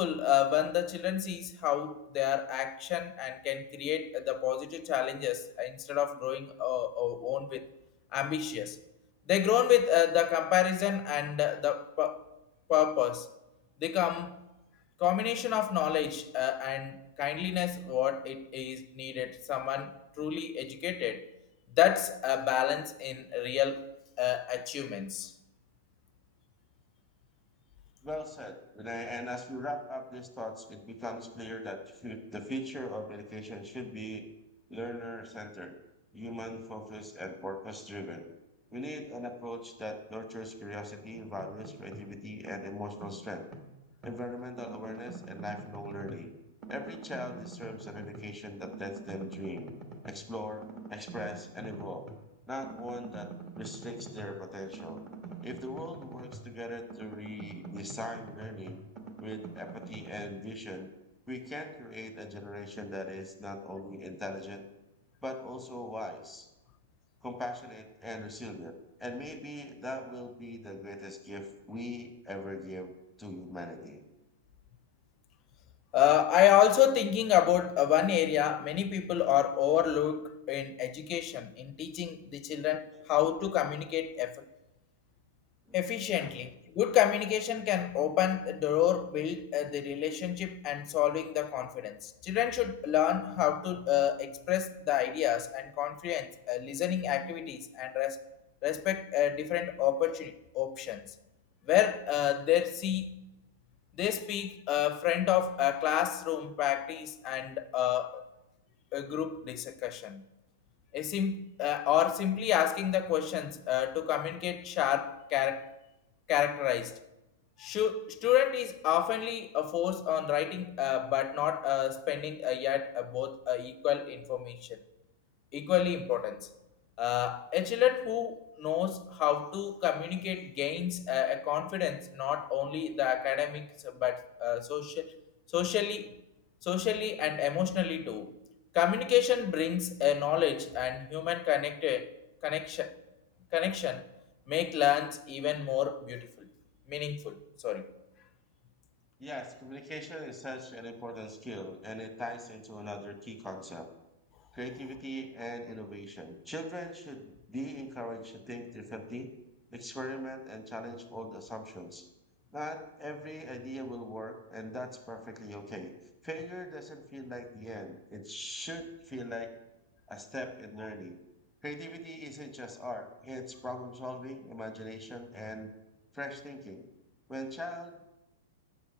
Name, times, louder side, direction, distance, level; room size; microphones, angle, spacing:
voice 1, 0.0-7.7 8.1-8.8 9.3-12.2 12.7-13.3 13.8-14.4 15.0-21.3 21.8-23.9 24.2-25.3 75.9-84.5 85.7-98.2 98.6-101.1 101.6-103.1 103.9-108.2 108.9-110.2 110.9-115.7 116.3-117.0 117.6-124.8 125.5-126.5 127.0-135.1 135.5-136.2 136.6-138.3 138.7-142.1 142.4-142.9 143.5-144.0 144.5-146.5 146.9-147.4 147.6-147.9, left 11 dB, 30° left, 0.5 m, -29 dB
voice 2, 28.0-34.3 34.7-35.7 36.1-38.3 38.7-43.5 44.0-46.3 46.7-49.8 50.0-52.1 52.5-55.0 55.4-58.8 59.2-60.9 61.3-64.6 65.2-66.5 67.2-74.0 85.7-85.8 86.1-86.3 149.2-153.9 154.5-159.3 159.7-162.1 162.5-165.9 166.2-169.5 170.1-171.2 171.6-175.7 176.1-176.9 177.3-178.1, left 1 dB, 5° left, 1.0 m, -41 dB
sound 1, 41.1-42.1 42.5-44.2 44.6-46.3 46.6-48.4 48.6-50.2 50.6-52.2 52.6-56.6 56.9-60.2, right 3 dB, 25° right, 1.2 m, -46 dB
7.0 x 7.0 x 5.7 m
figure-of-eight pair, 105°, 0 cm